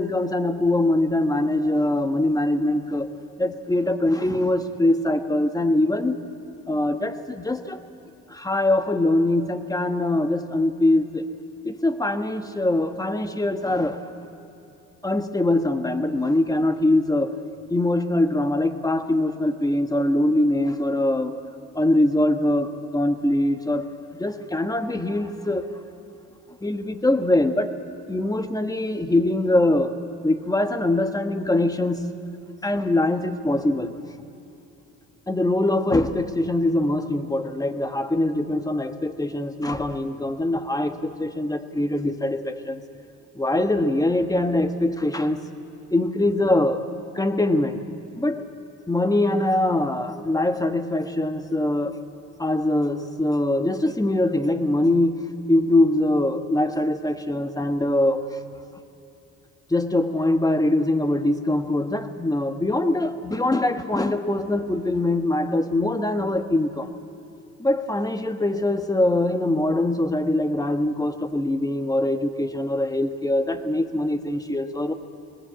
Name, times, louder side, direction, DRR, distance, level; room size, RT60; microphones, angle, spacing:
voice 1, 0.0-3.1 3.4-6.2 6.7-7.8 8.3-11.3 11.6-14.0 15.0-17.4 17.7-21.4 21.7-25.7 26.6-27.8 28.1-29.9 30.2-32.1 32.6-34.0 35.3-42.8 43.3-45.4 45.9-46.8 47.1-47.8 48.2-48.5 48.9-52.0 52.4-58.2 59.7-66.9 67.6-74.9, left 1 dB, 10° left, 8 dB, 1.3 m, -23 dB
21.0 x 19.5 x 8.1 m, 2.8 s
cardioid pair, 90°, 30 cm